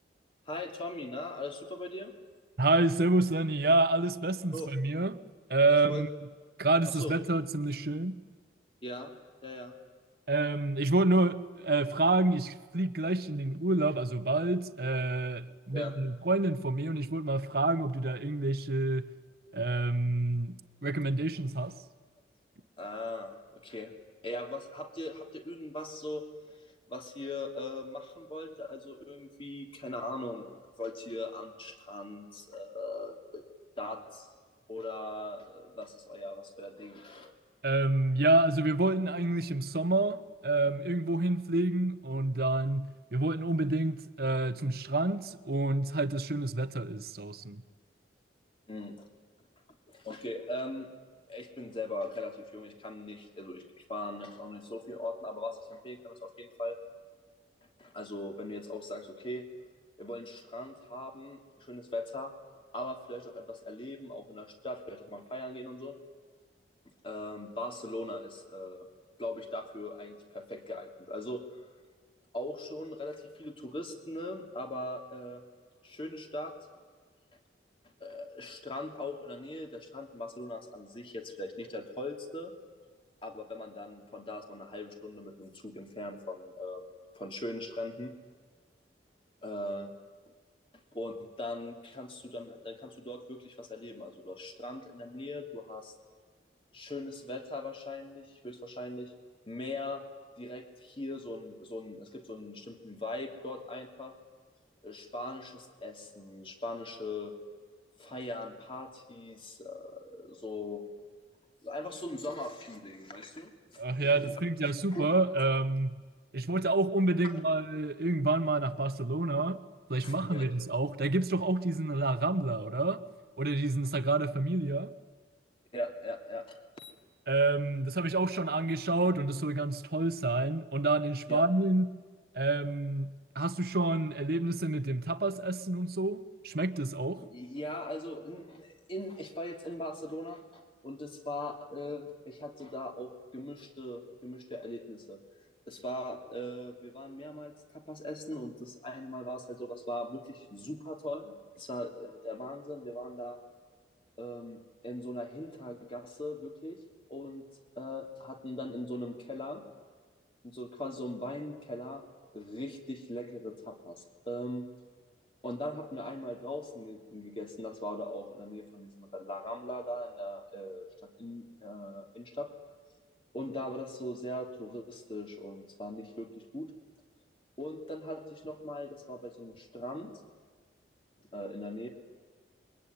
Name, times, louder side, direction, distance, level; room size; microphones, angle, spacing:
voice 1, 0.5-2.1 4.5-4.7 5.9-6.0 6.9-7.1 8.8-9.1 9.4-9.7 15.7-15.9 22.8-23.9 24.2-26.2 26.5-26.6 26.9-30.5 30.8-33.4 33.8-34.3 34.7-37.3 48.7-49.1 49.9-50.9 51.3-56.8 57.8-59.4 60.0-62.3 62.7-65.9 67.0-68.9 69.2-71.4 72.3-75.4 75.8-76.5 77.8-82.5 83.2-86.9 87.1-88.1 89.4-89.9 90.3-90.4 90.9-95.9 96.7-99.1 99.5-100.0 100.4-104.2 104.8-107.4 108.0-110.9 111.6-113.5 114.0-114.2 114.9-115.1 117.2-117.4 120.0-120.4 125.7-126.9 131.3-131.4 137.2-145.2 145.7-153.4 154.2-156.8 157.1-157.5 157.8-159.7 160.4-162.0 162.3-164.7 165.4-172.5 173.3-176.7 177.6-180.2 181.3-181.9, left 1 dB, 30° left, 2.8 m, -40 dB
voice 2, 2.6-5.2 5.5-6.1 6.6-8.2 10.3-19.1 19.5-21.8 37.6-47.6 113.8-116.0 116.3-119.6 119.9-123.0 123.4-124.9 127.3-132.0 132.3-133.1 133.3-137.2, right 2 dB, 55° right, 1.0 m, -28 dB
27.0 x 22.5 x 9.6 m
head